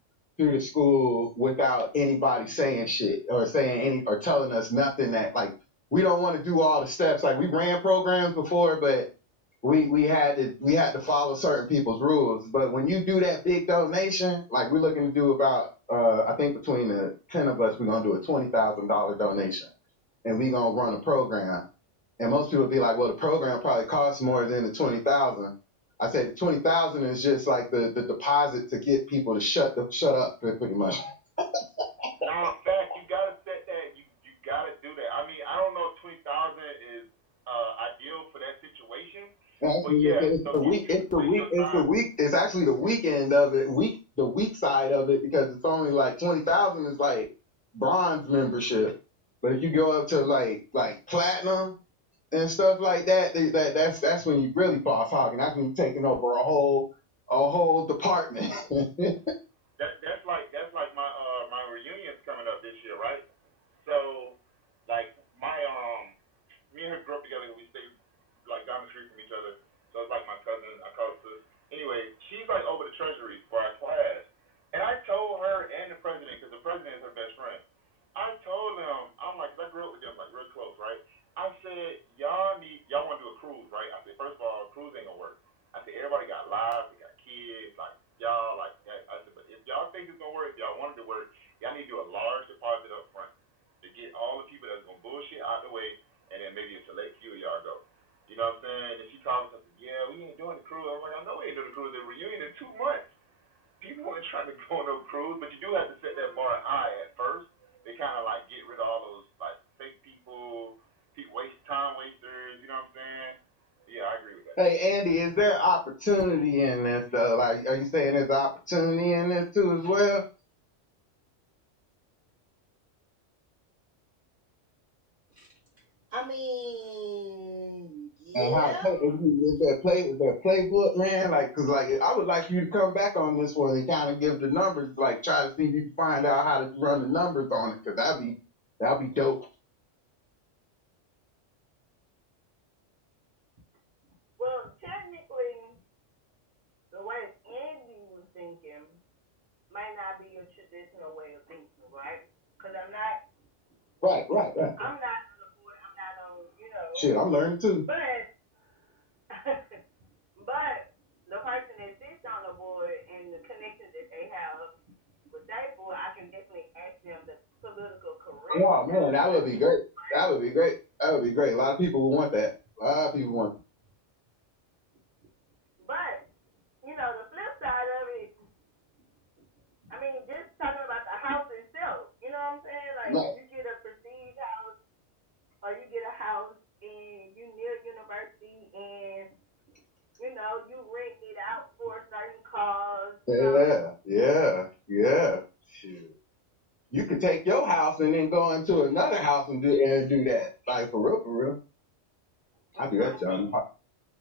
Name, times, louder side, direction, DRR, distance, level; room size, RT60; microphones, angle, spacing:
voice 1, 0.4-5.5 5.9-9.0 9.6-19.7 20.2-21.6 22.2-25.5 26.0-31.1 31.5-31.6 32.0-32.1 32.4-32.5 39.6-43.9 44.2-47.2 47.7-48.9 49.4-51.7 52.3-56.8 57.3-59.1 114.6-120.2 128.3-138.3 138.8-139.3 154.0-154.9 156.9-157.8 168.5-169.8 170.1-170.7 171.0-172.5 172.8-173.5 183.0-183.3 193.3-195.4 195.7-196.1 196.9-201.6 202.8-203.6, left 2 dB, 10° left, -3 dB, 0.7 m, -25 dB
voice 2, 32.2-33.9 34.2-37.0 37.5-39.3 39.8-40.7 41.1-41.8 59.8-63.2 63.9-64.3 64.9-65.1 65.3-66.1 66.7-67.9 68.5-69.5 69.9-71.4 71.7-74.2 74.7-77.6 78.1-81.0 81.4-85.3 85.7-87.9 88.2-89.2 89.4-93.3 93.9-95.9 96.3-97.8 98.3-99.5 99.8-103.1 103.8-107.4 107.8-109.5 109.8-110.7 111.2-113.4 113.9-114.5, right 5 dB, 75° right, 2 dB, 1.0 m, -34 dB
voice 3, 126.1-129.2 144.4-145.7 146.9-148.9 149.7-150.5 150.7-152.2 152.6-153.2 154.8-157.1 157.9-158.2 159.3-159.8 160.4-160.8 161.3-164.7 165.3-167.3 167.6-169.4 170.0-170.2 175.8-176.2 176.8-178.3 179.9-184.7 185.6-186.5 186.8-189.3 190.2-193.7 202.7-203.6, right 1 dB, 55° right, -1 dB, 0.8 m, -36 dB
2.4 x 2.4 x 3.1 m, 0.28 s
omnidirectional pair, 1.3 m